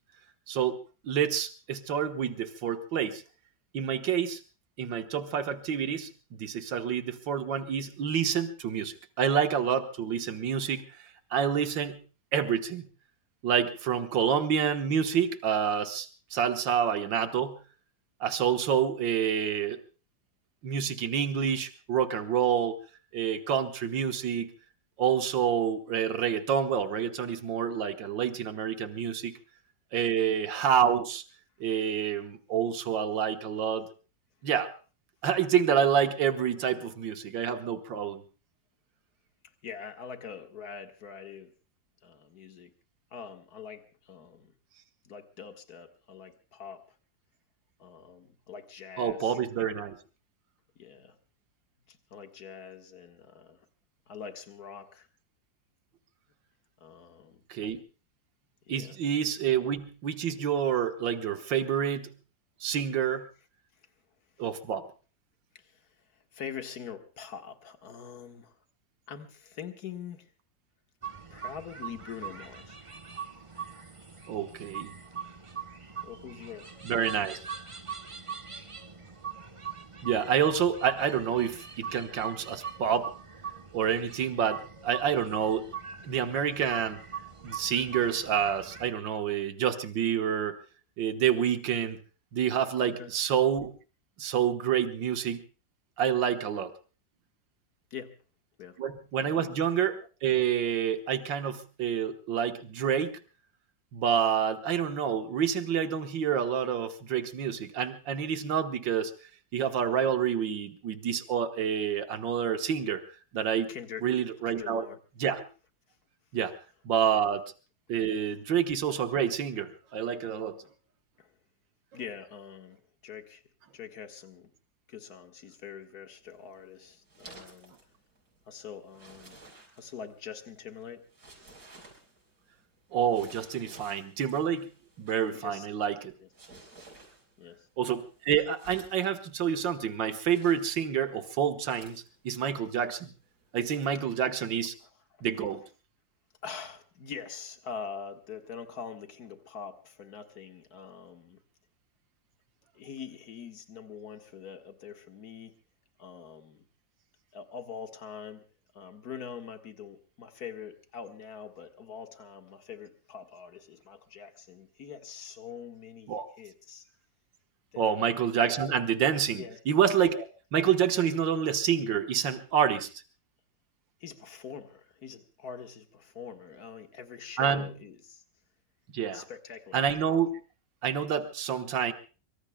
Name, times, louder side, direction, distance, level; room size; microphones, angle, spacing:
voice 1, 0.5-0.8 1.0-3.2 3.7-4.4 4.8-6.1 6.4-10.9 11.3-12.0 12.3-12.9 13.4-17.6 18.2-19.8 20.6-22.8 23.1-24.5 25.0-29.4 29.9-31.2 31.6-33.9 34.4-34.7 35.2-38.2 49.0-50.0 57.5-57.8 58.7-62.1 62.6-63.3 64.4-64.9 74.3-74.9 76.8-77.4 80.0-83.1 83.7-85.7 86.0-87.0 87.4-90.6 91.0-92.0 92.3-93.7 94.2-95.4 96.0-96.7 98.8-103.2 103.9-109.1 109.5-113.0 113.3-113.7 114.0-114.9 115.2-115.4 116.3-116.5 116.9-117.4 117.9-120.6 132.9-134.7 135.0-136.1 137.8-143.1 143.5-144.7 145.2-145.6 166.1-166.3 167.8-170.3 170.5-172.9 177.4-177.7 178.9-179.2 179.7-180.4 180.8-181.9, right 8 dB, 75° right, 2.0 m, -28 dB
voice 2, 30.1-30.4 39.6-41.5 42.0-42.7 43.1-44.5 45.0-47.0 47.8-49.4 50.8-51.2 51.9-53.6 54.1-55.1 56.8-57.4 58.7-59.0 65.6-68.6 69.1-70.3 71.3-72.8 76.0-76.7 92.8-93.1 97.9-98.2 98.6-98.8 99.2-99.6 113.7-114.1 114.5-115.0 121.2-121.3 121.9-123.4 123.7-124.5 124.9-127.8 128.5-129.4 129.8-131.1 135.3-135.7 136.2-136.3 137.4-137.7 144.8-144.9 145.2-145.3 146.4-151.4 152.7-155.6 156.0-156.6 157.3-158.5 158.7-166.9 167.7-168.0 169.4-169.6 174.0-178.2 179.1-179.8, left 7 dB, 55° left, 2.1 m, -44 dB
sound 1, 71.0-88.9, right 7 dB, 25° right, 0.8 m, -42 dB
sound 2, 126.2-144.0, right 2 dB, 55° right, 5.5 m, -56 dB
24.5 x 24.0 x 2.3 m
omnidirectional pair, 2.0 m